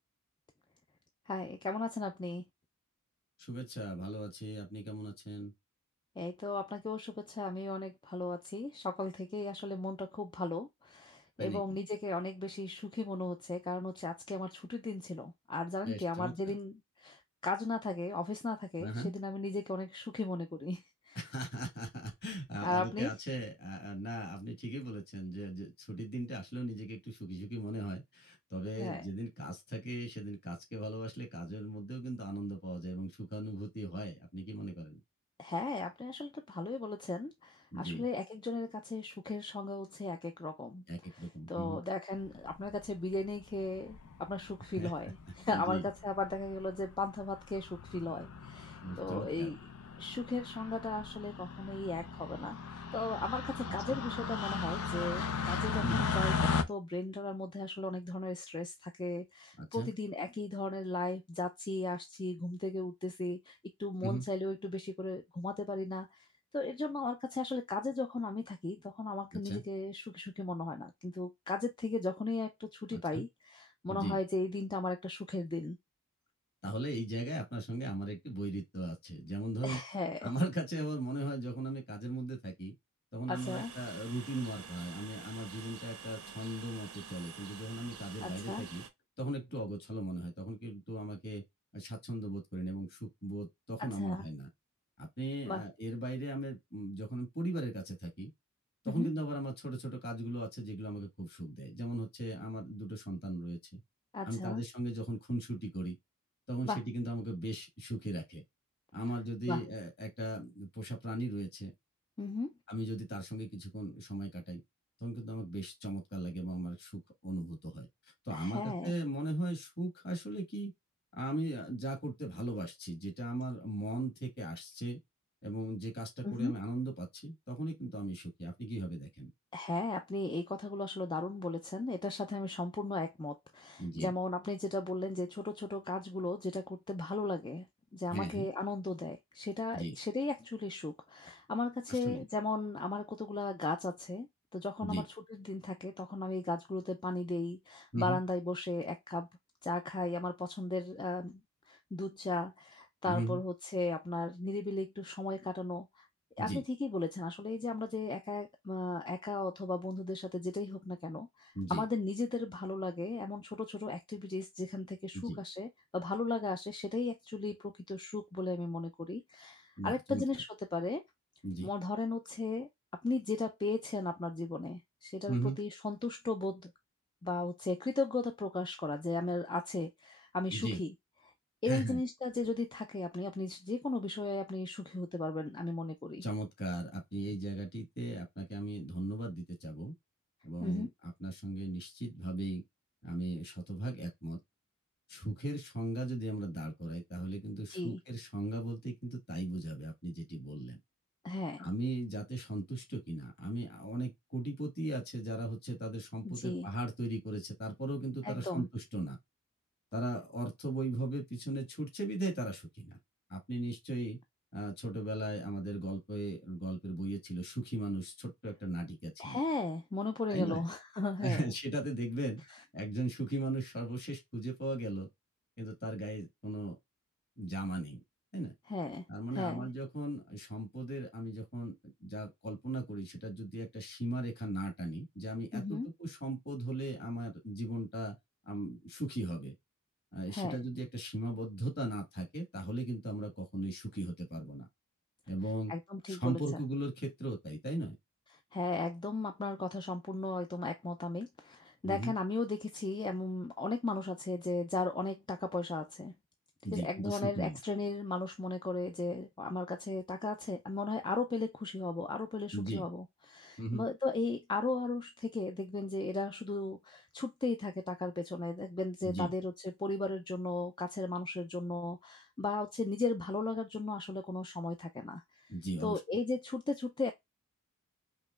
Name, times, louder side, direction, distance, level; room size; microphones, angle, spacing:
voice 1, 1.3-2.4 6.2-21.3 22.6-23.1 28.8-29.0 35.4-49.6 50.0-66.3 66.5-75.8 79.6-80.4 83.3-83.7 88.2-88.7 93.8-94.2 95.5-95.6 98.9-99.1 104.1-104.6 106.6-106.8 109.5-109.6 112.2-112.5 118.3-118.9 126.2-126.5 129.5-137.7 137.9-149.3 149.6-151.4 151.7-156.1 156.4-171.0 171.6-172.7 173.0-176.7 177.2-180.9 181.2-181.3 181.6-186.2 190.6-190.9 197.7-198.0 201.2-201.7 206.2-206.7 208.2-208.7 219.2-221.4 222.5-222.6 228.7-229.0 229.3-229.7 235.5-235.9 240.3-240.6 245.7-246.4 248.5-256.1 256.7-275.5 275.8-277.1, left 3 dB, 20° left, 0.3 m, -36 dB
voice 2, 3.4-5.5 11.4-11.6 15.8-16.3 18.8-19.1 21.1-35.0 37.7-38.0 40.9-41.8 44.8-44.9 45.5-45.8 48.8-49.5 53.6-54.0 55.8-56.1 59.6-59.9 64.0-64.2 69.4-69.6 72.9-73.2 73.9-74.2 76.6-79.8 80.2-82.7 83.1-88.8 89.2-91.4 91.7-94.5 95.0-98.3 98.8-103.8 104.2-106.0 106.5-108.4 108.9-111.7 112.7-114.6 115.0-117.9 118.2-120.7 121.1-125.0 125.4-129.3 133.8-134.1 138.1-138.5 139.7-139.9 141.9-142.2 144.8-145.0 147.9-148.2 153.1-153.4 156.4-156.6 161.5-161.8 165.1-165.4 169.8-170.2 171.4-171.7 175.3-175.6 180.5-180.8 181.7-182.0 186.2-189.9 190.4-192.6 193.0-194.4 195.1-200.8 201.6-209.2 209.9-212.9 213.3-214.2 214.5-219.4 220.3-220.6 221.2-222.4 222.7-225.1 225.6-226.7 227.4-228.0 228.3-228.5 229.1-238.1 238.5-239.5 240.1-244.7 245.3-245.7 246.1-247.9 251.8-252.1 256.6-257.6 262.5-262.8 263.6-263.8 269.0-269.3 275.5-275.9, right 1 dB, 45° left, 1.7 m, -38 dB
sound 1, 42.5-43.0 43.9-44.3 45.2-45.3 45.5-45.6 45.8-45.9 46.3-46.6 47.0-47.2 47.5-56.6, left 5 dB, 85° left, 0.5 m, -36 dB
Train, 83.3-88.9, right 6 dB, 90° right, 1.0 m, -48 dB
5.2 x 2.9 x 2.3 m
head